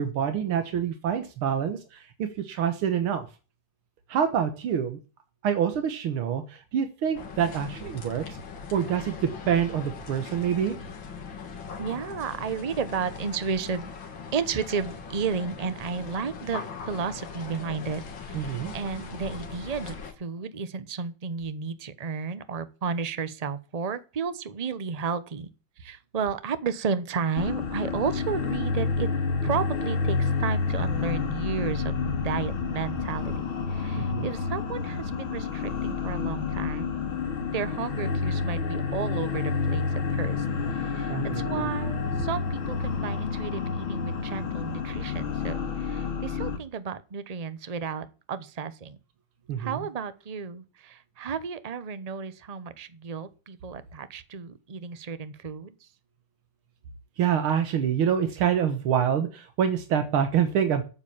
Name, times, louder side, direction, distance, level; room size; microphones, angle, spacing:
voice 1, 0.0-3.3 4.1-5.0 5.4-8.4 8.7-9.1 9.5-10.8 18.3-18.7 34.0-34.3 41.1-41.7 49.5-49.8 57.2-60.8, right 8 dB, 90° right, 2.1 m, -26 dB
sound 1, 7.1-20.1, left 5 dB, 65° left, 2.5 m, -40 dB
voice 2, 7.4-7.7 11.8-13.9 14.3-25.5 25.8-29.1 29.4-36.9 37.5-49.0 49.6-55.9, right 6 dB, 50° right, 0.4 m, -33 dB
sound 2, 27.4-46.6, left 5 dB, 80° left, 2.6 m, -29 dB
9.0 x 7.5 x 8.8 m
omnidirectional pair, 2.3 m